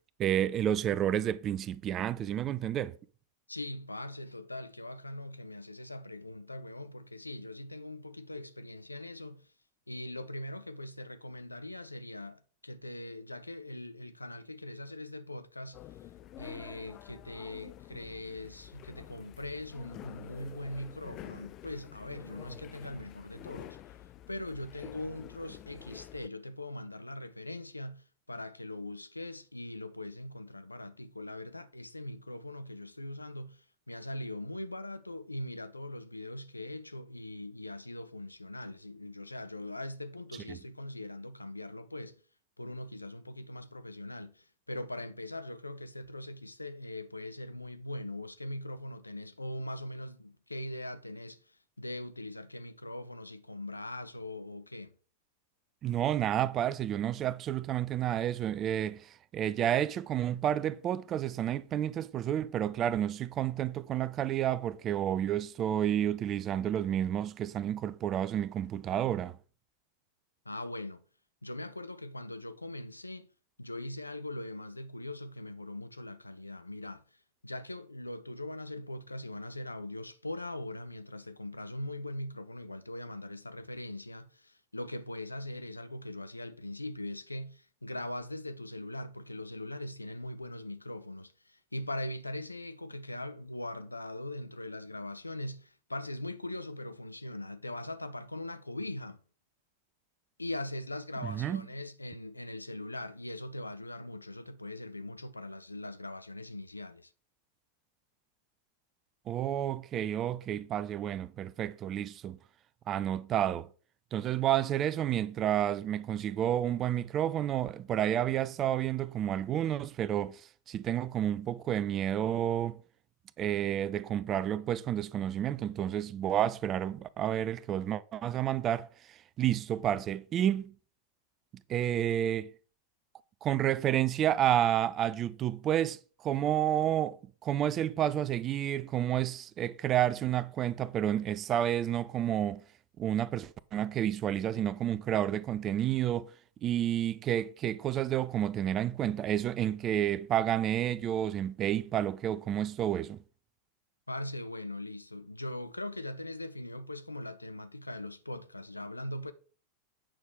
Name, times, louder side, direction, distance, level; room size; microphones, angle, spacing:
voice 1, 0.2-2.9 40.5-40.6 55.8-69.4 101.2-101.6 109.3-112.4 112.9-113.7 114.1-122.8 123.4-130.7 131.7-132.5 133.4-142.6 143.0-146.3 146.6-153.2, right 11 dB, 30° right, 0.4 m, -30 dB
voice 2, 3.5-9.5 9.9-15.8 16.4-23.8 24.3-42.2 42.6-55.0 70.5-71.0 71.4-73.3 73.6-99.2 100.4-107.1 154.1-159.3, left 1 dB, 85° left, 0.6 m, -41 dB
sound 1, 15.7-26.3, left 13 dB, 35° left, 0.4 m, -49 dB
8.8 x 6.2 x 3.6 m
figure-of-eight pair, 90°, 0 cm